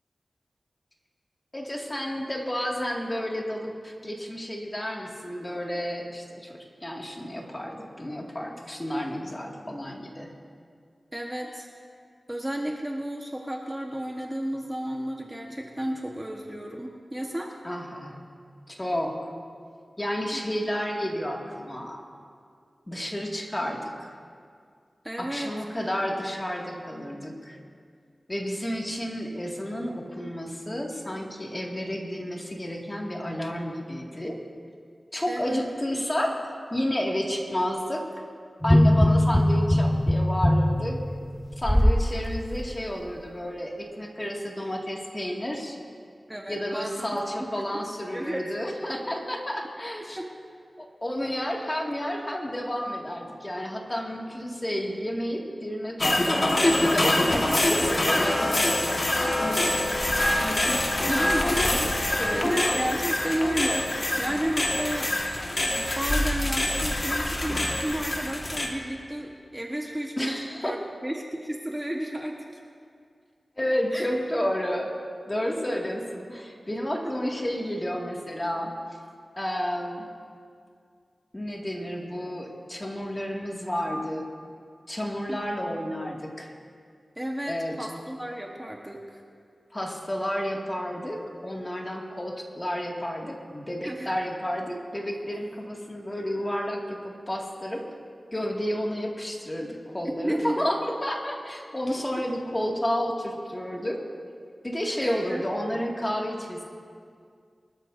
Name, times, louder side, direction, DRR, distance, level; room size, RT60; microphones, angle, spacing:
voice 1, 1.5-10.3 17.6-18.2 18.7-19.2 20.0-22.0 22.9-23.9 25.2-27.6 28.3-34.4 35.1-36.4 36.7-38.2 38.6-41.0 41.6-45.8 46.5-50.2 50.8-58.8 59.2-59.3 60.7-61.2 62.2-62.5 70.2-70.8 73.6-74.9 75.3-78.7 79.4-80.1 81.3-84.3 84.9-86.5 87.5-87.8 89.7-97.8 98.3-104.0 104.6-106.6, equal, 25° left, -1 dB, 2.1 m, -31 dB
voice 2, 11.1-11.7 12.3-17.5 25.0-25.5 35.3-35.7 46.3-47.8 48.1-48.5 50.2-50.3 57.9-58.2 59.5-59.8 60.3-60.5 61.1-61.9 62.3-65.1 65.5-70.8 71.0-72.4 73.9-74.1 75.7-75.8 85.3-85.4 87.2-89.0 93.8-94.1 100.0-100.6 105.0-105.4, right 1 dB, 15° right, 0 dB, 1.3 m, -32 dB
Metal Radiator Tapped Deep, 38.6-42.1 42.5-42.7, left 1 dB, 10° left, 0.7 m, -20 dB
sound 1, 56.0-68.7, left 1 dB, 40° left, 1.7 m, -25 dB
24.5 x 13.0 x 2.7 m, 2.2 s
wide cardioid pair, 70°, 0 cm